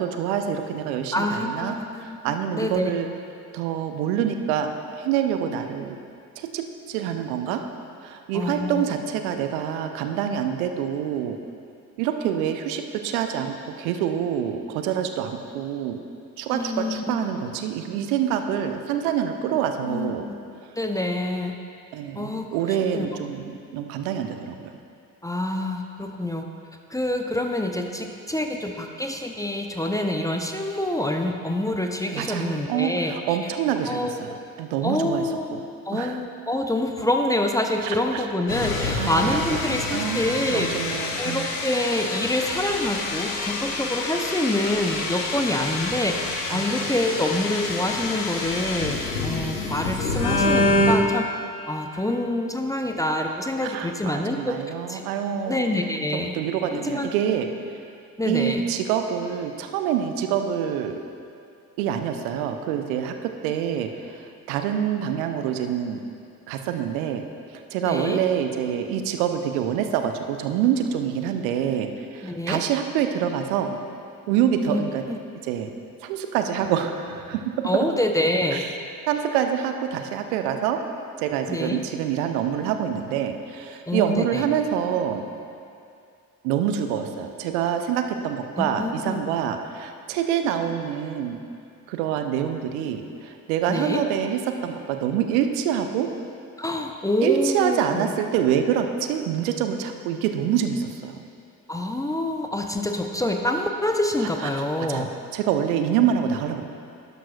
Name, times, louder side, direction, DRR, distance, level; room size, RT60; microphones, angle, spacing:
voice 1, 0.0-3.1 3.5-6.0 6.4-7.6 8.0-11.4 12.0-16.0 16.4-20.2 21.9-24.7 32.1-35.2 35.5-35.6 35.9-36.2 37.8-38.2 39.0-40.2 40.5-41.5 46.5-46.7 53.6-55.8 56.1-57.5 58.2-61.0 61.8-66.0 66.5-67.2 67.5-73.8 74.3-75.0 75.4-75.7 76.0-77.5 78.5-78.7 79.1-80.8 81.2-85.2 86.4-91.4 91.9-96.1 97.2-101.2 104.4-104.5 104.9-106.6, right 9 dB, 65° right, 7 dB, 0.8 m, -26 dB
voice 2, 1.1-2.9 8.3-8.8 16.5-17.3 19.9-20.3 20.7-21.6 22.2-23.1 25.2-26.4 26.9-33.4 33.9-34.2 34.8-35.6 35.9-40.7 41.2-51.3 51.7-54.6 54.9-55.0 55.5-56.3 56.7-57.1 58.2-58.6 67.8-68.2 72.2-72.6 74.7-74.8 75.1-75.2 77.6-78.6 81.5-81.8 83.9-84.4 88.6-89.2 93.7-94.0 96.6-98.1 101.7-105.1, left 1 dB, 10° left, 4 dB, 0.7 m, -26 dB
sound 1, 38.5-50.9, left 2 dB, 85° left, 0.9 m, -27 dB
11.5 x 11.0 x 2.4 m, 2.5 s
figure-of-eight pair, 50°, 45 cm